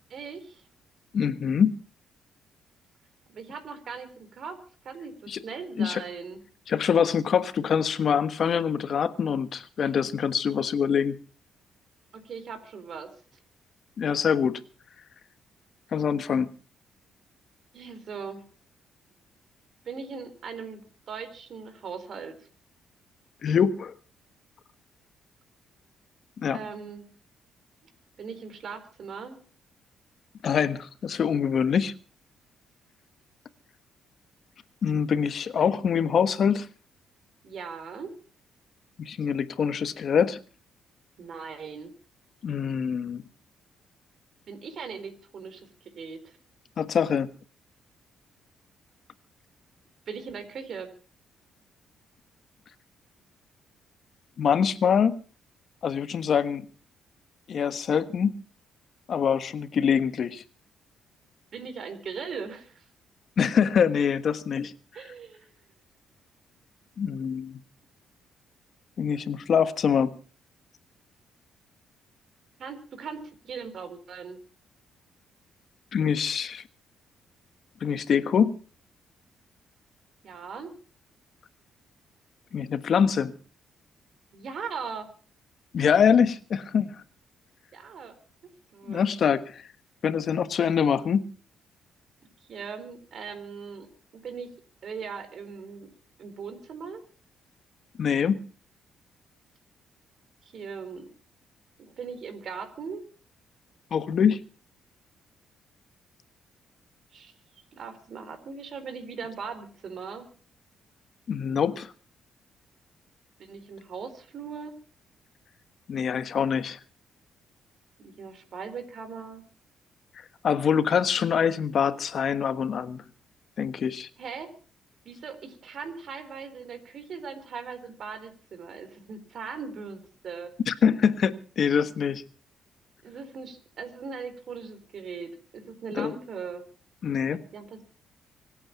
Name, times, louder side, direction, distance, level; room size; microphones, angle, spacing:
voice 1, 0.1-0.6 3.3-4.6 4.8-6.4 12.1-13.1 17.7-18.4 19.9-22.5 26.5-27.1 28.2-29.4 37.4-38.1 41.2-41.9 44.5-46.4 50.1-50.9 61.5-62.8 64.9-65.5 72.6-74.4 80.2-80.7 84.3-85.1 87.7-88.1 88.7-89.1 92.5-93.9 94.1-94.5 94.8-95.9 96.2-97.0 100.4-101.1 101.8-103.0 107.1-107.3 107.7-110.3 113.4-114.8 118.0-119.4 124.2-124.5 125.0-130.5 133.0-136.6 137.3-137.8, right 5 dB, 60° right, 4.0 m, -39 dB
voice 2, 1.1-1.7 5.3-5.4 5.8-6.0 6.7-11.2 14.0-14.6 15.9-16.5 23.4-23.9 26.4-26.6 30.4-31.9 34.8-36.7 39.0-40.4 42.4-43.2 46.8-47.3 54.4-55.1 55.8-56.6 57.5-58.3 59.1-60.4 63.4-64.7 67.0-67.6 69.0-70.1 75.9-76.6 77.8-78.5 82.5-83.3 85.7-86.9 88.9-89.6 90.0-91.2 98.0-98.4 103.9-104.4 111.3-111.9 115.9-116.8 120.4-123.0 123.6-124.1 130.7-132.2 135.9-136.2 137.0-137.4, left 7 dB, 55° left, 1.3 m, -24 dB
25.0 x 8.8 x 5.8 m
cardioid pair, 90°, 0 cm